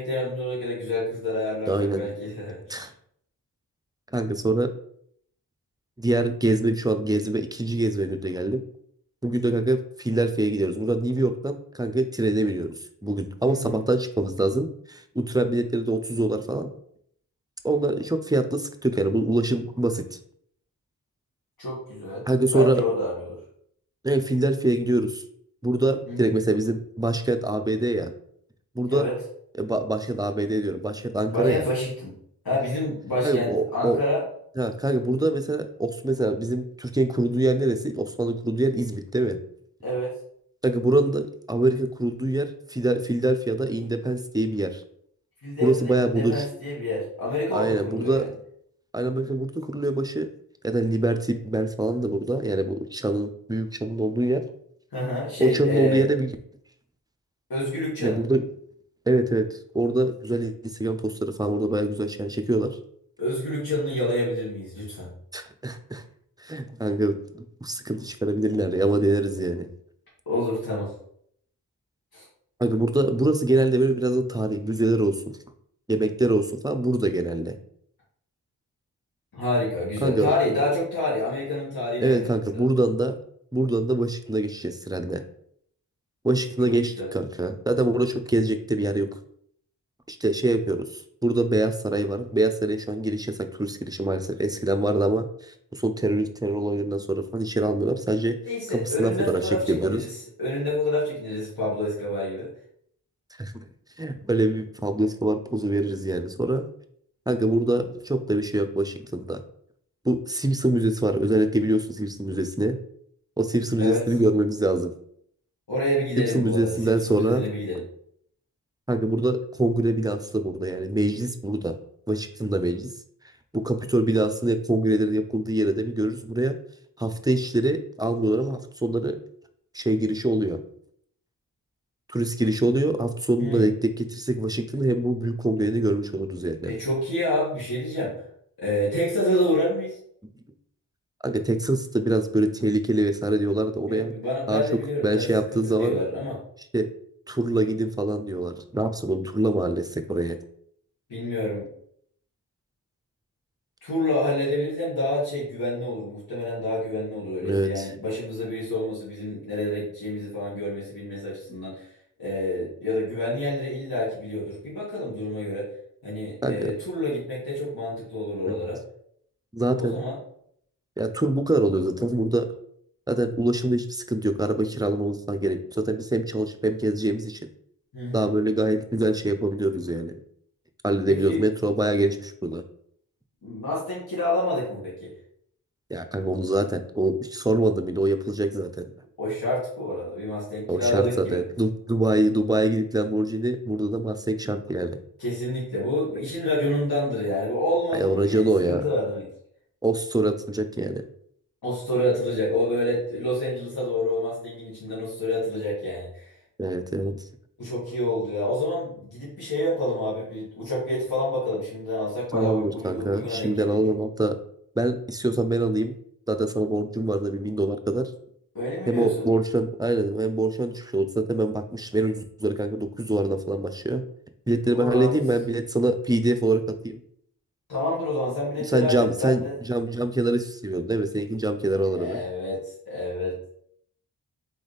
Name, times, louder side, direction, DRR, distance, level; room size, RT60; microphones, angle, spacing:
voice 1, 0.0-2.9 13.5-13.8 21.6-22.2 22.5-23.4 26.1-26.3 28.9-29.1 31.3-32.1 32.4-34.2 39.8-40.1 45.4-48.3 54.9-56.0 57.5-58.2 63.2-65.1 70.3-70.9 72.1-72.2 79.3-82.3 82.5-82.7 87.0-87.1 98.4-100.1 100.4-102.5 113.8-114.0 115.7-117.8 133.4-133.7 136.6-138.2 138.6-140.0 143.9-145.3 145.5-146.4 151.1-151.7 153.8-161.9 162.2-165.7 166.0-168.8 169.8-170.1 177.9-178.3 181.1-181.4 183.4-185.1 189.2-191.4 195.2-199.2 201.6-206.3 207.6-213.7 218.6-219.3 224.7-225.1 227.7-229.5 231.9-233.3, left 1 dB, 75° left, -8 dB, 1.9 m, -28 dB
voice 2, 1.7-2.0 2.7-2.9 4.1-4.7 6.0-8.6 9.2-12.7 13.0-16.7 17.6-20.2 22.3-22.8 24.0-25.2 25.6-28.1 28.8-29.1 29.6-31.7 33.2-34.0 34.6-39.4 40.6-44.8 45.6-46.4 47.5-48.2 48.9-50.3 50.6-54.4 55.4-56.3 58.0-58.5 59.1-62.7 65.3-66.0 66.4-69.7 72.6-75.2 75.9-77.6 80.0-80.3 82.0-83.2 83.5-85.2 86.2-89.1 90.1-98.4 98.7-100.0 103.4-103.7 104.0-106.6 107.3-109.4 110.0-112.8 113.4-114.9 116.2-117.5 118.9-121.7 122.1-122.9 123.5-126.6 127.0-129.2 129.7-130.6 132.1-136.7 141.2-144.1 144.5-144.6 145.0-145.9 146.7-146.9 147.3-150.4 157.4-157.9 166.4-166.8 168.5-168.6 169.5-170.0 171.0-172.5 173.1-177.4 178.1-180.1 180.8-182.6 185.9-188.8 190.7-195.0 197.9-198.8 199.8-201.0 206.6-207.2 212.3-214.4 214.8-215.9 216.3-218.1 218.9-224.0 224.5-227.0 228.7-232.2, right 1 dB, 10° right, 8 dB, 0.5 m, -24 dB
4.0 x 3.9 x 3.4 m, 0.65 s
wide cardioid pair, 60°, 37 cm